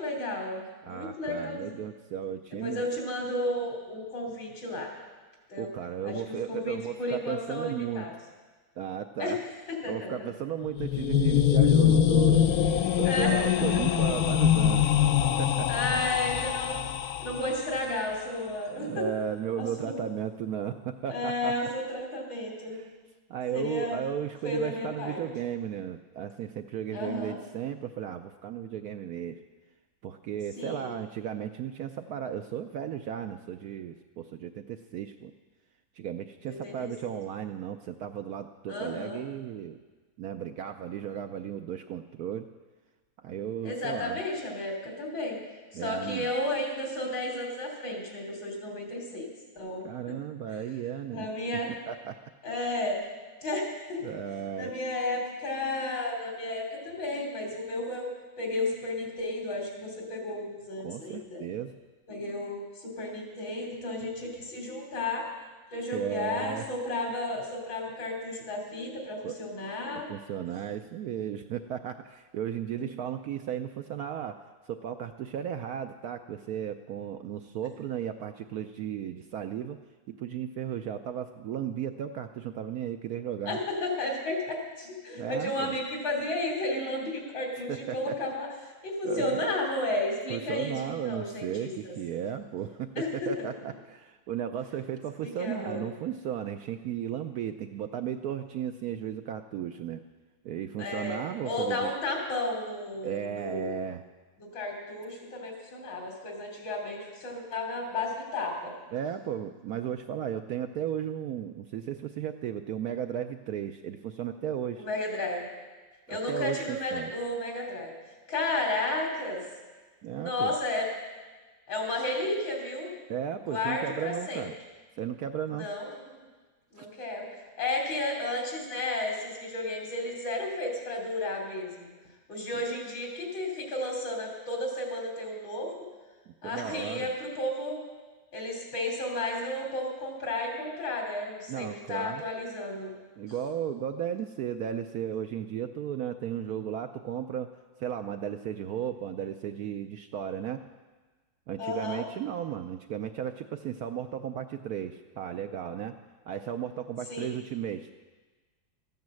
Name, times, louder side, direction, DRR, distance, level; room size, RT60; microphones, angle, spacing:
voice 1, 0.0-1.8 2.6-4.9 5.5-5.7 6.0-8.1 9.2-9.4 9.7-10.1 13.0-13.4 15.7-16.9 17.2-19.1 19.6-20.0 21.1-22.8 23.5-24.0 24.4-25.3 26.9-27.4 30.6-30.9 36.4-37.1 38.7-39.2 43.6-45.4 45.7-49.3 49.6-50.2 51.1-51.7 52.4-53.0 53.4-54.1 54.6-58.1 58.4-61.4 62.1-65.3 65.7-70.1 72.8-72.9 83.5-88.5 88.8-91.9 93.0-93.5 95.2-95.9 100.8-103.7 104.4-108.7 114.8-115.5 116.1-117.9 118.3-119.4 120.2-120.9 121.7-122.9 123.5-124.5 125.5-125.9 126.2-126.3 126.7-127.3 127.6-131.9 132.3-135.8 136.4-137.8 138.3-142.9 151.6-152.0 157.1-157.3, left 2 dB, 80° left, 1 dB, 3.7 m, -33 dB
voice 2, 0.8-2.8 5.6-8.1 8.8-9.4 9.8-12.5 13.0-14.9 15.4-15.7 18.7-21.5 22.7-22.9 23.3-29.4 30.0-35.3 35.9-39.8 40.2-42.5 43.2-44.2 45.7-46.3 49.8-51.3 51.9-52.3 54.0-54.7 60.8-61.7 65.9-66.7 69.2-69.4 70.1-79.8 80.1-83.6 85.2-85.7 87.7-88.2 89.0-89.5 90.3-100.0 100.4-101.9 103.0-104.0 108.9-114.9 116.1-117.1 120.0-120.5 123.1-124.5 125.0-125.7 126.8-126.9 136.3-137.1 141.5-142.2 143.2-147.5 147.8-150.6 151.5-155.9 156.3-157.9, right 9 dB, 70° right, 7 dB, 0.9 m, -35 dB
sound 1, 10.6-17.6, left 10 dB, 65° left, 1.0 m, -24 dB
14.0 x 9.5 x 7.6 m, 1.3 s
omnidirectional pair, 2.1 m